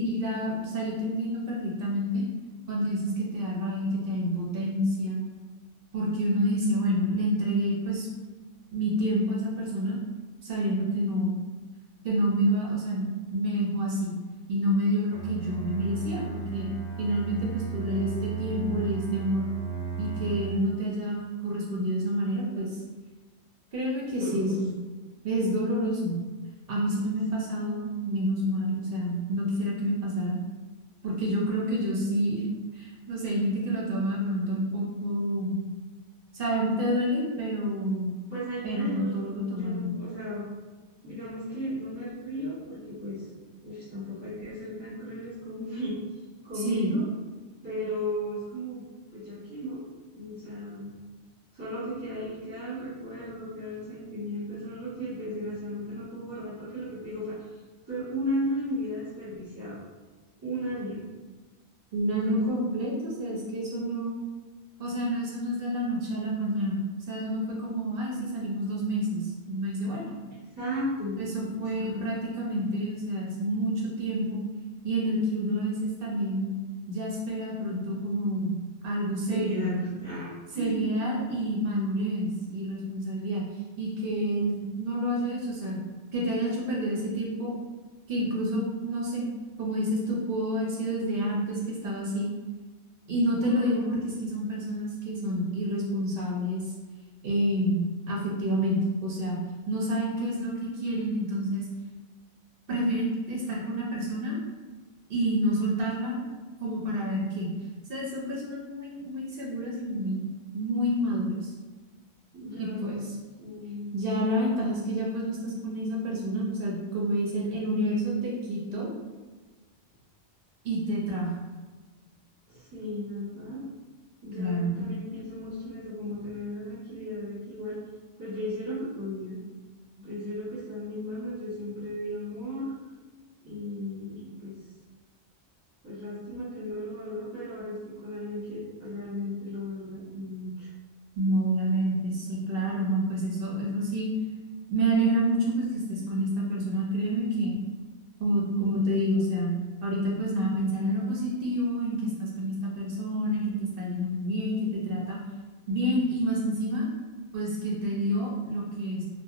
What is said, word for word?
Y la, o sea, yo te entiendo perfectamente cuando dices que te da rabia, que te da impotencia, porque uno dice, bueno, le entregué pues mi tiempo a esa persona sabiendo que no, que no me iba, o sea, me dejó así y no me dio lo que yo me merecía, porque finalmente pues tú le diste tiempo, le diste amor y que él no te haya correspondido de esa manera, pues créeme que sí es, es doloroso. A mí sí me ha pasado menos mal, o sea, no quisiera que me pasara, porque yo creo que yo sí, no sé, hay gente que lo toma de pronto un poco, o sea, te duele, pero, Pues hay pero no casos, todos lo yo, toman. o sea, digamos que no me río porque pues, ush, tampoco hay que ser tan crueles con mi- conmigo, Sí, pero es como, pues ya que no, o sea, solo que queda ahí, queda el recuerdo, queda el sentimiento, eso es lo que desgraciadamente no puedo borrar, porque lo que te digo fue, fue un año de mi vida desperdiciado, un año. un año completo, o sea, es que eso no, o sea, no, eso no es de la noche a la mañana, o sea, eso no fue como, ay, sí, salimos dos meses, uno dice, bueno. Exacto, Eso fue exacto. prácticamente, o sea, es mucho tiempo y en el que uno a veces también ya espera de pronto como algo serio, Seriedad. Ah, seriedad y madurez y responsabilidad y que él no lo haya hecho, o sea, que te haya hecho perder ese tiempo que incluso, no sé, como dices tú, pudo haber sido desde antes que estaba así y no te lo digo porque es que son personas que son irresponsables eh, afectivamente, o sea, no saben qué es lo que quieren, entonces prefieren estar con una persona y no soltarla como para ver qué. O sea, son personas muy, muy inseguras y muy, muy inmaduras. Y ya, pues mm, ya la ventaja es que ya pues no estás con esa persona, o sea, como dicen, el universo te quitó y te trajo. sí, ¿verdad? Ya Claro. también pienso mucho en eso, como tener la tranquilidad de que igual, pues yo hice lo que podía, hice lo que está en mis manos, yo siempre di amor y, y pues, pues lástima que no lo valoro, pero ahora estoy con alguien que realmente lo valora mucho. No, obviamente, sí, claro, no, pues eso, eso sí, me alegra mucho pues que estés con esta persona, créeme que, como, como te digo, o sea, ahorita pues nada, pensar en lo positivo, en que estás con esta persona, que te está yendo muy bien, que te trata bien y más encima, pues que te dio lo que es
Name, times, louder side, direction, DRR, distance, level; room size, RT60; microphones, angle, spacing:
voice 1, 0.0-2.2 2.7-5.2 5.9-8.1 8.7-10.0 10.4-11.4 12.0-14.1 14.5-19.4 20.0-22.7 23.7-24.7 25.2-26.2 26.7-30.4 31.0-32.4 32.7-35.6 36.3-38.2 38.6-39.9 46.6-46.9 61.9-64.1 64.8-70.2 71.2-74.4 74.8-76.6 76.9-78.5 78.8-79.8 80.6-83.4 83.8-85.8 86.1-87.5 88.1-89.3 89.6-92.3 93.1-96.6 97.2-99.4 99.7-101.7 102.7-104.4 105.1-106.2 106.6-107.5 107.9-110.2 110.5-111.5 112.6-113.2 113.9-118.9 120.6-121.3 124.4-124.9 141.2-144.1 144.7-147.6 148.2-149.5 149.8-155.2 155.7-156.8 157.3-159.0, equal, 60° right, -3 dB, 0.7 m, -28 dB
Bowed string instrument, 15.1-20.8, right 7 dB, 65° left, 1.0 m, -35 dB
voice 2, 24.2-24.5 27.0-27.1 38.3-40.4 41.0-43.3 43.6-46.0 46.4-47.0 47.6-48.8 49.1-49.8 50.1-51.0 51.5-57.5 57.9-59.8 60.4-61.0 62.0-62.4 70.5-71.2 71.5-72.1 79.3-80.8 93.4-93.8 112.3-113.1 113.4-113.9 122.5-123.7 124.2-127.8 128.2-129.4 130.0-132.7 133.4-134.6 135.8-140.7, equal, 25° right, -17 dB, 1.4 m, -35 dB
2.7 x 2.2 x 2.4 m, 1.3 s
omnidirectional pair, 1.2 m